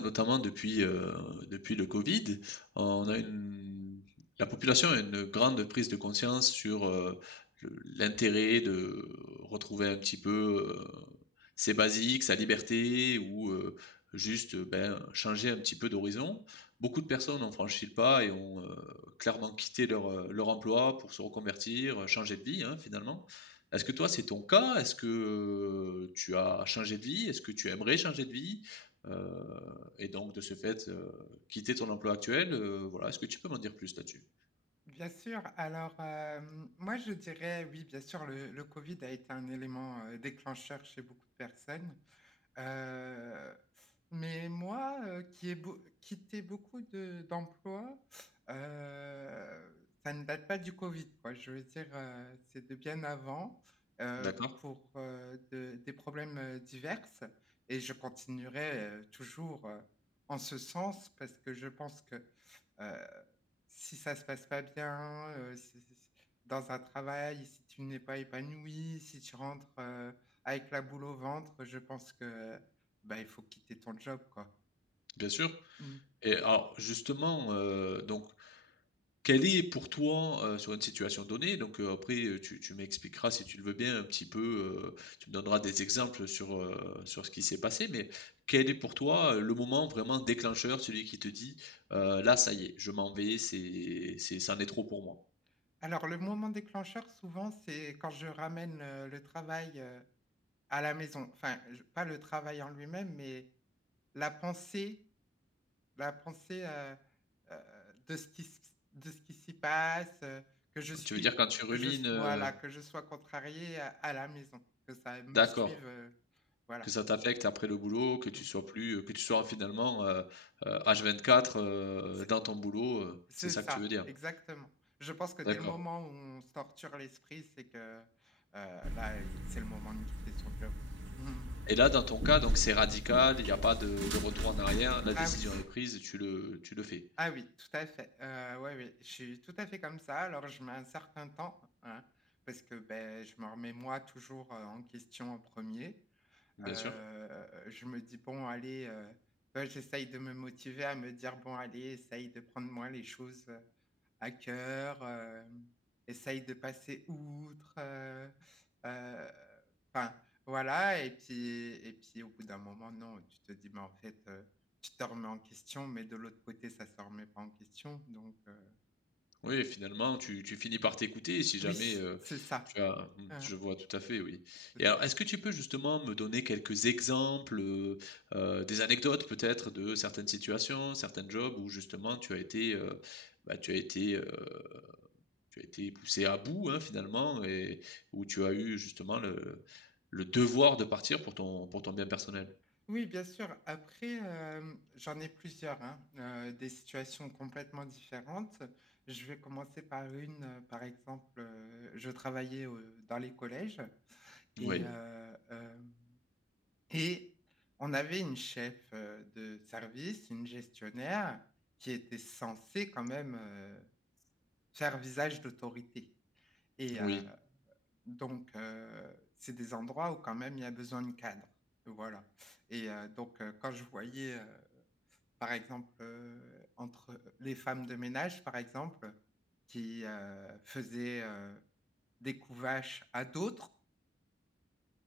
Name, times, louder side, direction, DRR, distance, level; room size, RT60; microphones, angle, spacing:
voice 1, 0.0-4.0 4.4-11.1 11.6-18.9 19.2-33.9 54.2-54.5 75.2-76.0 76.2-78.6 79.2-95.1 111.1-112.5 115.3-115.7 116.8-124.0 125.5-125.7 131.7-137.0 146.6-146.9 169.4-172.5 172.8-184.8 185.6-189.9 190.1-192.5 204.6-204.9 216.9-217.2, left 4 dB, 65° left, 4 dB, 0.8 m, -34 dB
voice 2, 34.9-41.1 41.4-43.9 44.1-53.5 54.0-54.3 54.6-57.3 57.7-59.8 60.3-62.2 62.5-63.2 63.7-65.7 66.5-70.1 70.4-72.6 73.0-73.6 73.9-74.5 75.8-76.0 95.8-100.0 100.7-103.4 104.1-105.0 106.0-107.0 107.5-108.6 108.9-109.4 109.6-110.4 110.7-111.3 111.7-114.5 114.9-116.1 116.7-116.9 118.3-118.4 122.2-122.3 123.4-124.7 125.0-128.1 128.5-130.7 131.2-131.6 135.1-135.6 137.2-141.5 141.8-142.0 142.5-145.9 146.3-149.2 149.5-153.6 154.2-155.7 156.1-159.6 159.9-160.1 160.5-163.2 163.5-164.4 165.0-168.7 171.6-172.0 172.3-172.6 173.3-173.5 192.9-206.1 206.9-207.2 207.8-211.4 211.8-213.9 214.7-216.0 216.8-217.4 218.1-221.5 221.9-224.8 225.4-229.1 229.7-231.6 232.2-233.7, equal, ahead, 4 dB, 1.3 m, -43 dB
Tramway and Subway (Metro) Ride in Vienna Austria, 128.8-135.6, equal, 75° right, 1.8 m, -38 dB
21.0 x 7.7 x 5.5 m, 0.37 s
head